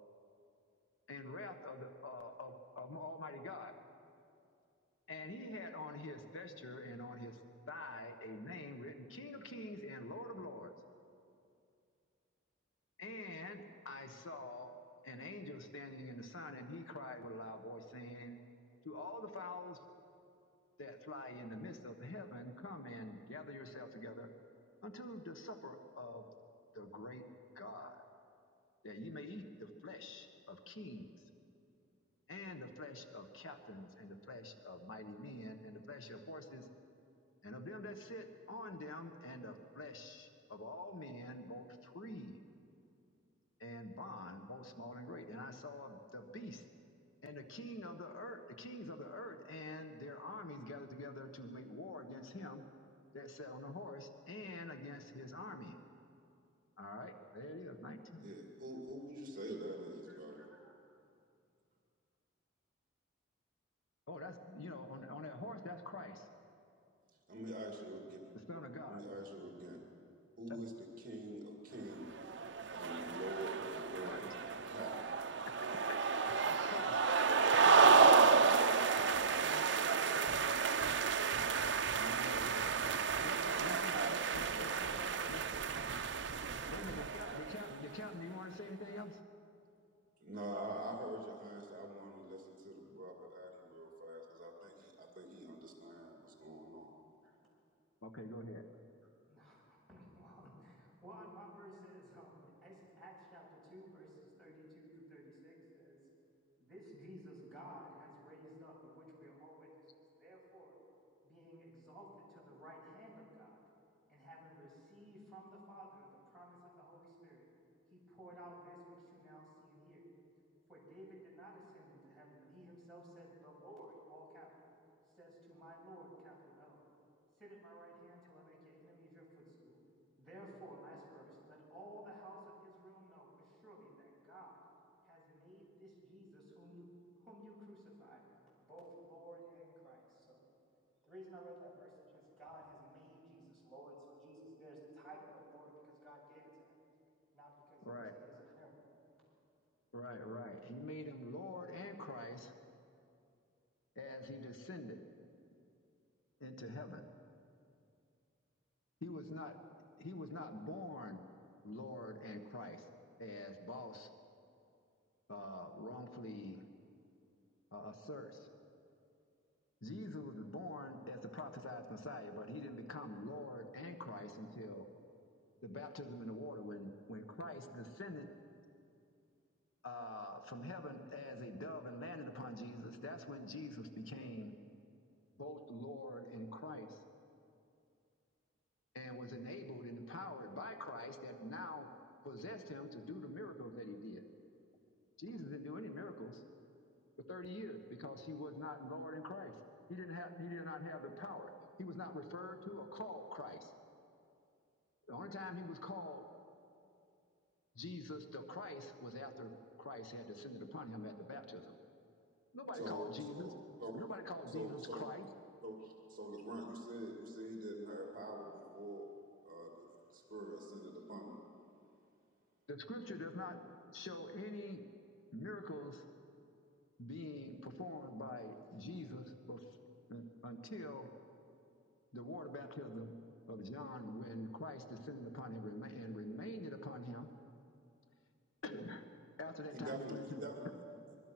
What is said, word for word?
and wrath of the uh, of, of Almighty God. And he had on his vesture and on his thigh a name written, King of Kings and Lord of Lords. And I saw an angel standing in the sun, and he cried with a loud voice, saying, to all the fowls that fly in the midst of the heaven, come and gather yourselves together unto the supper of the great God, that ye may eat the flesh of kings, and the flesh of captains, and the flesh of mighty men, and the flesh of horses, and of them that sit on them, and the flesh of all men, both free and bond, both small and great. And I saw the beast and the king of the earth, the kings of the earth, and their armies gathered together to make war against him that sat on the horse, and against his army. All right, there it is, nineteen. Yeah, who who would you say that is, brother? Oh, that's, you know, on on that horse, that's Christ. Let me ask you again. The Son of God. Let me ask you again. Who that's, is the King of Kings and Lord of Lords? Captain, you want to say anything else? No, I, I heard your answer. I want to listen to the brother Addy real fast because I think he, I think he understands what's going on. Okay, go ahead. Well, my verse is um, Acts chapter two, verses thirty-two through thirty-six says, "This Jesus God has raised up, of which we are all witnesses. Therefore, being exalted to the right hand of God, and having received from the Father the promise of the Holy Spirit, he poured out this which you now see and hear. For David did not ascend into heaven, but he himself said, the Lord, all capital, says to my Lord, capital L, sit at my right hand till I make your enemies your footstool. Therefore," last verse, "let all the house of Israel know assuredly that God has made this Jesus whom you whom you crucified, both Lord and Christ." So the reason I read that verse is just God has made Jesus Lord. So Jesus bears the title of Lord because God gave it to him, not because right. it was his affair. Right, right. He made him Lord and Christ as he descended into heaven. He was not he was not born Lord and Christ as Boss uh, wrongfully uh, asserts. Jesus was born as the prophesied Messiah, but he didn't become Lord and Christ until the baptism in the water, when when Christ descended uh, from heaven as a dove and landed upon Jesus. That's when Jesus became both Lord and Christ, and was enabled and empowered by Christ that now possessed him to do the miracles that he did. Jesus didn't do any miracles for thirty years because he was not Lord in Christ. He didn't have, he did not have the power. He was not referred to or called Christ. The only time he was called Jesus the Christ was after Christ had descended upon him at the baptism. Nobody so, called Jesus. So, nobody called so, Jesus so, Christ. So, so LeGrant, you said you said he didn't have power before uh, the Spirit ascended upon him. The Scripture does not show any miracles being performed by Jesus until the water baptism of John, when Christ descended upon him and remained upon him. After that he time, definitely, he, he, definitely,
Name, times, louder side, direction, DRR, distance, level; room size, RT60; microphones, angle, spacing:
voice 1, 1.1-3.7 5.1-7.4 7.7-10.7 13.0-14.7 15.0-18.4 18.8-19.8 20.8-24.3 24.8-26.2 26.7-27.2 27.5-28.0 28.8-31.3 32.3-36.7 37.4-42.4 43.6-46.6 47.2-52.6 53.1-55.8 56.8-58.3 64.1-66.3 68.3-69.0 70.5-70.6 74.1-74.3 76.4-77.0 77.5-78.5 82.0-82.7 83.1-84.7 85.3-85.4 86.7-89.2 98.0-98.7 147.8-148.1 149.9-152.5 153.9-155.0 156.4-157.1 159.0-159.6 160.0-161.3 161.6-162.9 163.2-164.1 165.3-166.7 167.7-168.5 169.8-174.9 175.6-178.3 179.8-184.5 185.3-187.0 188.9-191.9 192.2-194.2 195.2-196.4 197.3-199.6 199.9-201.5 201.8-203.7 205.1-206.3 207.7-209.5 209.8-211.7 212.5-213.5 213.9-215.3 222.7-224.8 225.3-226.0 227.0-229.8 230.1-231.1 232.1-233.1 233.5-237.3 238.6-239.0 239.4-240.4, left 1 dB, 85° left, 6 dB, 1.5 m, -46 dB
voice 2, 58.2-60.5 67.3-68.2 68.9-69.8 70.4-70.7 71.0-72.1 72.7-74.2 74.6-75.0 90.2-96.9 212.8-213.0 213.4-213.5 213.8-214.0 214.5-215.0 215.6-219.1 219.4-221.4 239.7-240.6, right 1 dB, 45° right, 1 dB, 2.4 m, -46 dB
voice 3, 60.1-61.0 79.3-80.4 83.1-83.9 84.2-85.5 86.3-86.9 96.1-96.3 97.2-97.4 99.3-106.0 106.6-109.8 110.2-110.8 111.2-113.6 114.1-117.4 117.9-120.0 120.7-124.7 125.1-126.8 127.4-129.8 130.2-134.6 135.0-136.9 137.2-138.2 138.6-140.4 141.0-146.7 147.3-148.7, equal, ahead, -6 dB, 7.7 m, -56 dB
sound 1, 72.1-87.8, right 5 dB, 65° right, 0.7 m, -31 dB
25.5 x 22.5 x 6.1 m, 2.5 s
head